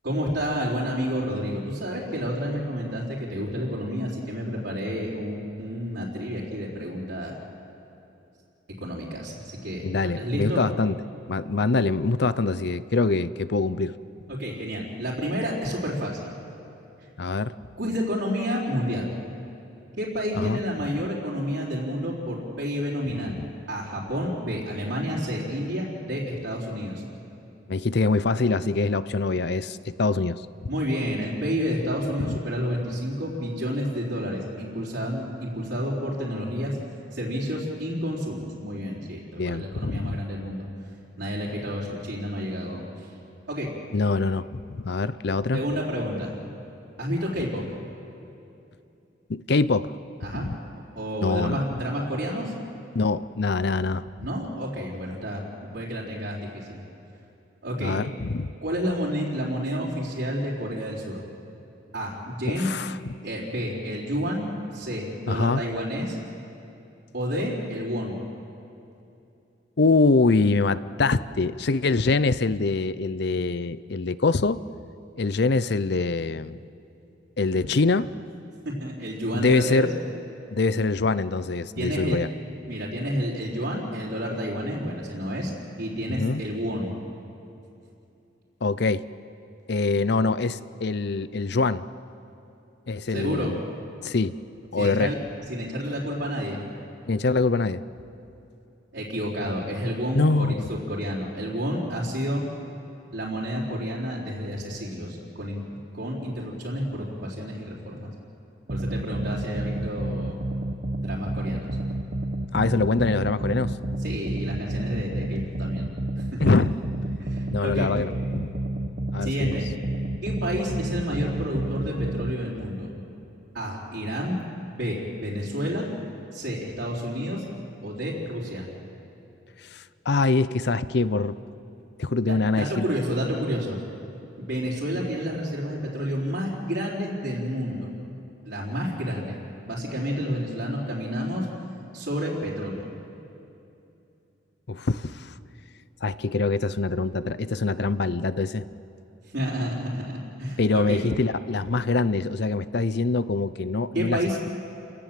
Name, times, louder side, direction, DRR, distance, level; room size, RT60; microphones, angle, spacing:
voice 1, 0.0-7.4 8.8-10.6 14.3-16.3 17.0-17.1 17.8-19.1 20.0-23.4 23.7-27.0 30.7-36.8 37.1-40.7 41.2-42.9 43.5-43.7 45.5-46.3 47.0-47.6 50.2-50.5 51.0-52.5 54.2-55.4 55.7-56.8 57.6-58.0 58.6-61.2 61.9-62.7 63.2-64.4 64.7-66.2 67.1-68.2 78.6-79.9 81.8-82.2 82.7-85.5 85.8-86.9 93.1-93.5 94.8-95.2 95.5-96.6 98.9-102.4 103.1-105.6 105.9-108.1 108.7-110.4 111.0-111.7 114.0-115.9 116.2-116.4 117.2-117.9 119.2-119.7 120.2-122.9 123.5-124.4 124.7-125.9 126.3-127.4 127.8-128.6 132.3-133.8 134.4-137.9 138.4-139.4 139.6-141.5 141.9-142.9 149.3-151.0 153.9-154.4, equal, 65° right, -5 dB, 3.8 m, -30 dB
voice 2, 9.8-11.0 11.3-13.9 17.2-17.5 20.3-20.6 23.1-23.5 27.7-30.7 32.3-32.4 39.4-40.2 43.9-45.6 49.3-50.0 50.3-50.6 51.2-51.6 52.9-54.1 57.8-58.5 62.5-63.0 65.3-65.6 69.8-74.6 75.2-76.6 77.4-78.1 79.3-79.9 80.5-82.3 86.1-86.4 88.6-89.1 89.7-91.9 92.9-93.6 94.0-94.4 94.7-95.1 97.1-97.8 100.1-100.5 112.5-113.7 116.4-116.7 117.5-118.6 119.1-119.6 129.6-131.4 132.0-132.9 144.7-145.3 146.0-148.6 150.6-154.2, left 3 dB, 60° left, 15 dB, 0.6 m, -24 dB
sound 1, 108.7-122.3, right 1 dB, 50° right, 1.1 m, -30 dB
29.5 x 17.5 x 7.6 m, 2.8 s
head